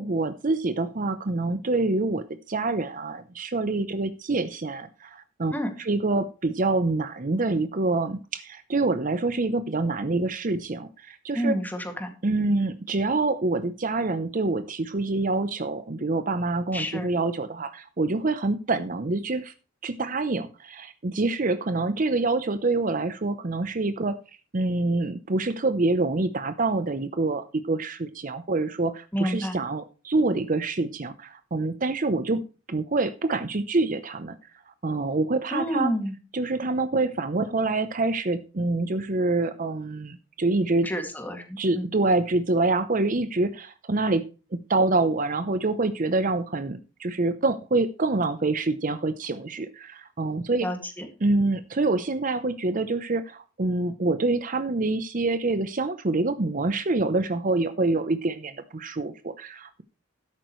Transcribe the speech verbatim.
我自己的话，可能对于我的家人啊，设立这个界限，嗯，嗯，是一个比较难的一个，对于我来说是一个比较难的一个事情。就是，嗯，你说说看。嗯，只要我的家人对我提出一些要求，比如我爸妈跟我提出是，要求的话，我就会很本能的去去答应，即使可能这个要求对于我来说，可能是一个嗯，不是特别容易达到的一个一个事情，或者说不是明白。想要做的一个事情，嗯，但是我就不会不敢去拒绝他们，嗯，我会怕他，嗯，就是他们会反过头来开始，嗯，就是嗯，就一直指责是吗？指嗯，对指责呀，或者是一直从那里叨叨我，然后就会觉得让我很就是更会更浪费时间和情绪，嗯，所以，了解。嗯，所以我现在会觉得就是，嗯，我对于他们的一些这个相处的一个模式，有的时候也会有一点点的不舒服。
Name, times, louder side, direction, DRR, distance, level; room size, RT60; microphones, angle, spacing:
voice 1, 0.0-5.5 5.8-11.5 12.2-19.5 19.8-24.2 24.5-32.4 32.7-34.3 34.8-35.9 36.3-40.9 41.6-44.2 44.5-50.7 51.2-59.8, right 2 dB, 40° right, 11 dB, 0.7 m, -26 dB
voice 2, 11.3-12.1 16.7-17.1 29.1-29.6 35.5-36.1 40.8-41.9 50.6-51.1, equal, 10° left, 5 dB, 2.1 m, -29 dB
12.5 x 10.5 x 3.1 m, 0.33 s
head